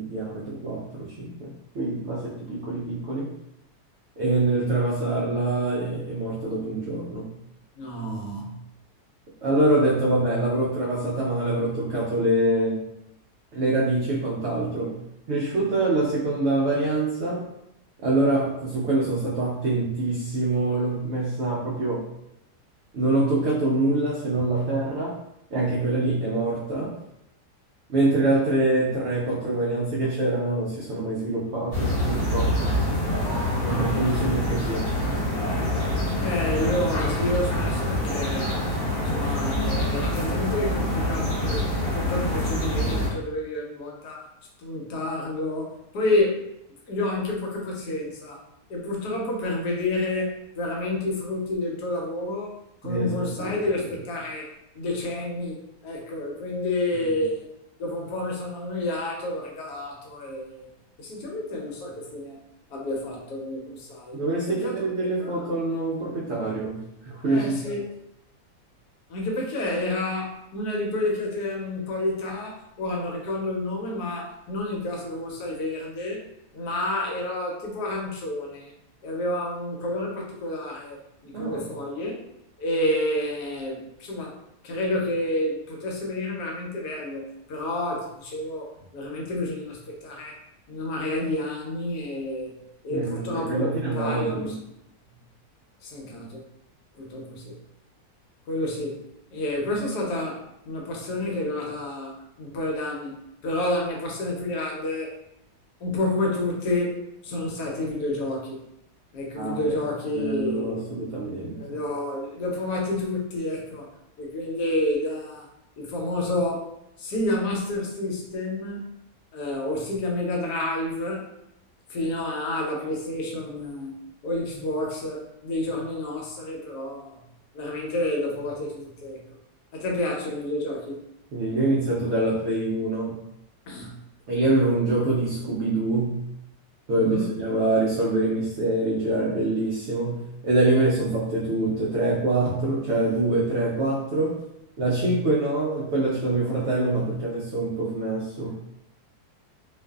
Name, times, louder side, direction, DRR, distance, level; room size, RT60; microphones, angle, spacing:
voice 1, 0.0-3.3 4.2-7.3 9.4-12.9 13.5-15.0 15.3-17.5 18.0-22.1 22.9-25.2 25.5-27.0 27.9-32.8 33.6-34.9 52.8-53.6 64.1-67.7 81.3-81.7 92.9-94.6 109.3-109.8 110.1-111.8 131.3-133.2 134.3-136.3 136.9-144.4 144.8-148.5, right 2 dB, 80° right, -5 dB, 0.6 m, -25 dB
voice 2, 7.8-8.5 33.6-34.2 36.2-38.8 39.0-44.3 44.6-46.4 46.9-48.4 48.7-52.5 52.8-54.5 54.7-57.5 57.8-60.7 61.0-62.4 62.7-64.2 64.5-64.8 65.2-65.5 67.3-67.8 69.1-76.2 76.5-78.7 79.0-82.2 82.6-84.4 84.6-90.4 90.7-92.6 92.8-94.6 95.8-96.4 97.0-97.5 98.5-99.0 99.3-105.1 105.8-108.6 109.1-110.9 111.5-113.9 114.2-115.5 115.8-116.7 117.0-118.9 119.3-121.3 121.9-127.2 127.5-129.2 129.7-131.0 133.7-134.0 136.9-137.3, left 1 dB, 80° left, -1 dB, 1.2 m, -29 dB
sound 1, 31.7-43.1, left 1 dB, 40° left, 1.1 m, -26 dB
2.5 x 2.4 x 2.3 m, 0.81 s
omnidirectional pair, 1.7 m